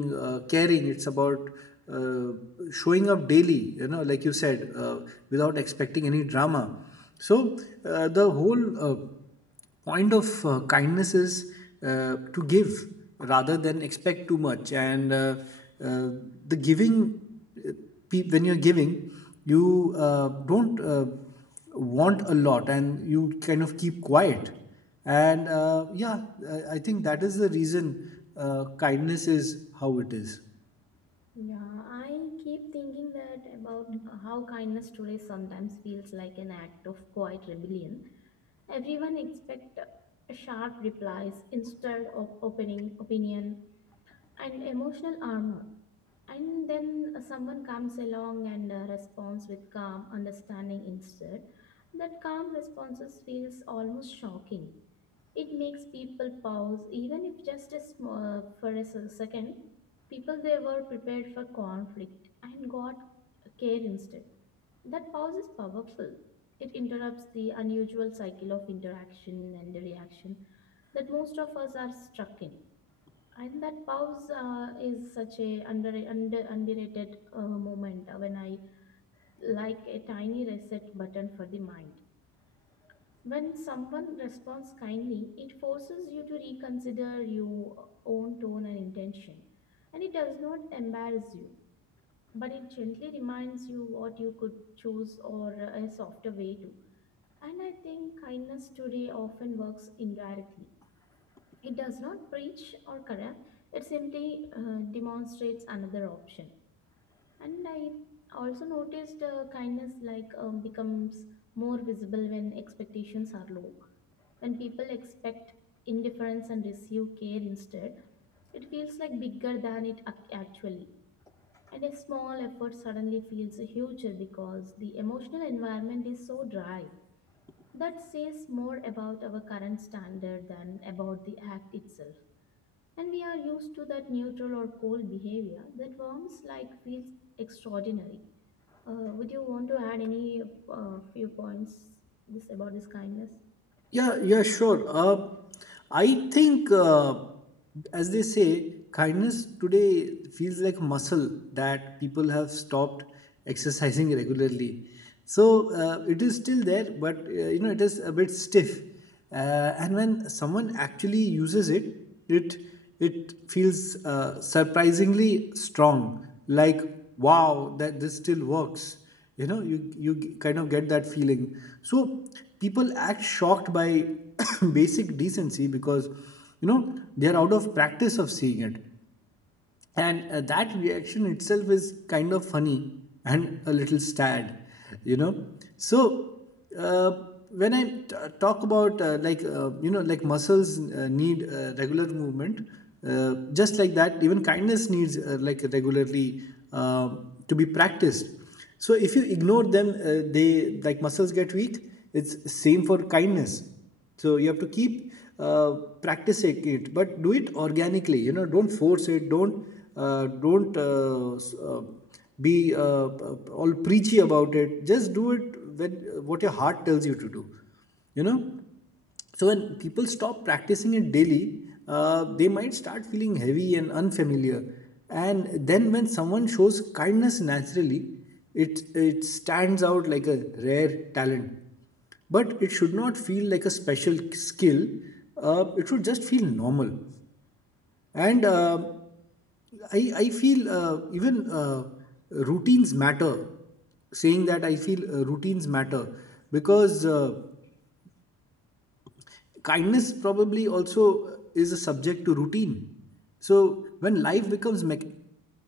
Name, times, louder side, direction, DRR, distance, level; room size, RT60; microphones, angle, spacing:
voice 1, 0.0-6.7 7.2-7.5 7.8-9.0 9.9-12.8 13.2-17.1 17.6-17.7 18.1-19.0 19.5-21.1 21.7-24.4 25.0-28.0 28.4-30.4 33.9-34.0 143.9-145.2 145.6-147.2 147.7-148.6 148.9-152.9 153.5-158.8 159.3-161.8 162.3-162.4 163.0-163.1 163.5-166.1 166.5-166.8 167.2-168.9 169.4-172.1 172.6-174.1 174.4-176.9 177.2-178.7 180.0-182.8 183.2-184.5 184.8-185.4 185.8-186.1 186.7-187.2 187.5-192.5 193.0-197.2 197.5-198.2 198.6-201.7 202.1-203.6 204.2-209.6 210.0-211.9 212.4-217.4 218.2-218.4 219.4-221.5 221.9-224.6 225.1-228.0 228.5-231.5 232.3-234.9 235.4-236.9 238.1-238.9 239.8-241.9 242.3-243.4 244.1-246.1 246.5-247.3 249.6-252.8 253.4-253.8 254.0-255.0, left 2 dB, 10° left, 3 dB, 1.7 m, -25 dB
voice 2, 31.3-38.0 38.7-39.9 40.3-43.6 44.1-45.6 46.3-54.7 55.3-59.5 60.1-62.1 62.4-63.0 63.6-64.2 64.8-66.2 66.6-70.4 70.9-72.6 73.3-78.6 79.4-81.9 83.2-89.4 89.9-91.5 92.3-96.7 97.4-100.7 101.6-103.4 103.7-106.5 107.4-108.0 108.3-111.2 111.5-113.7 114.4-115.4 115.9-117.9 118.5-120.9 121.7-126.9 127.7-132.1 133.0-137.1 137.4-138.2 138.9-141.8 142.3-143.3, left 7 dB, 40° left, 4 dB, 1.5 m, -36 dB
19.5 x 18.0 x 7.8 m, 0.78 s
cardioid pair, 135°, 39 cm